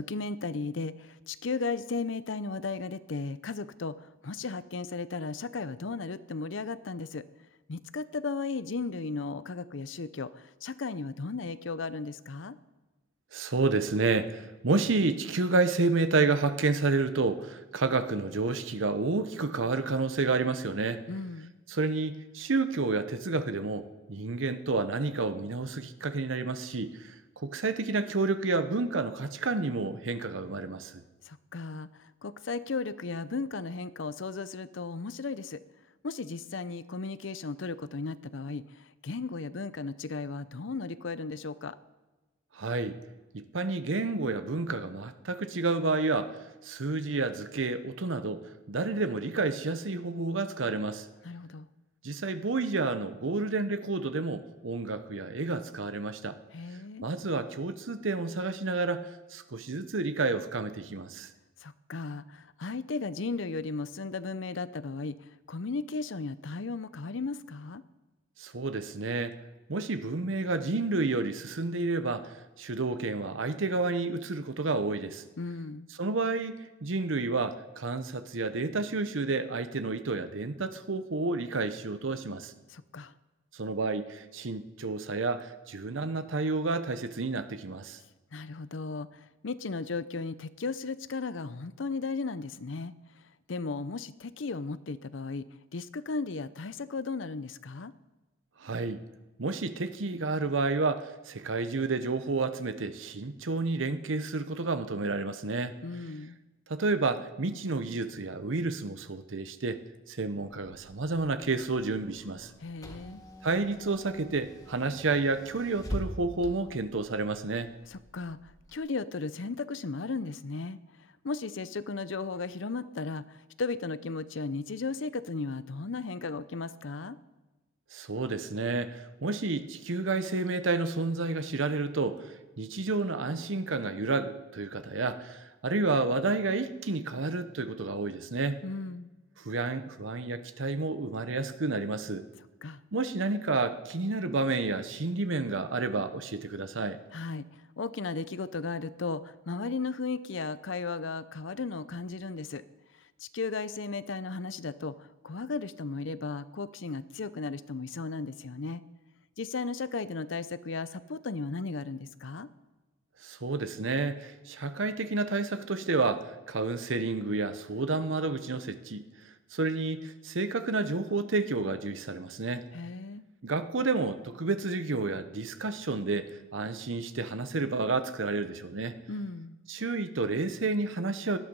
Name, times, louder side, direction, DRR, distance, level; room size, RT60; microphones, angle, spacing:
voice 1, 0.0-7.2 7.7-12.6 21.1-21.5 31.2-35.6 36.0-41.8 51.2-51.7 56.5-57.1 61.6-65.2 65.5-67.8 75.4-75.9 82.7-83.1 88.3-92.9 93.5-95.5 95.7-97.9 105.8-106.4 112.6-113.2 117.9-120.8 121.2-127.2 138.6-139.1 142.6-142.8 147.1-147.5 147.8-152.6 153.2-158.8 159.4-162.5 172.7-173.2 179.1-179.6, left 4 dB, 80° left, 15 dB, 0.6 m, -35 dB
voice 2, 13.3-21.0 21.7-31.0 42.5-43.0 43.3-46.4 46.6-51.1 52.0-56.4 57.0-61.3 68.4-69.3 69.7-75.2 76.0-82.5 83.5-88.0 98.6-99.0 99.4-105.8 106.7-109.8 110.1-112.5 113.4-117.7 127.9-138.6 139.4-142.2 142.9-147.0 163.2-169.0 169.5-172.7 173.4-179.0 179.7-181.4, right 3 dB, 85° right, 10 dB, 0.9 m, -30 dB
Car / Engine, 110.4-118.7, equal, 20° left, 1.9 m, -44 dB
18.5 x 12.0 x 5.4 m, 1.1 s
head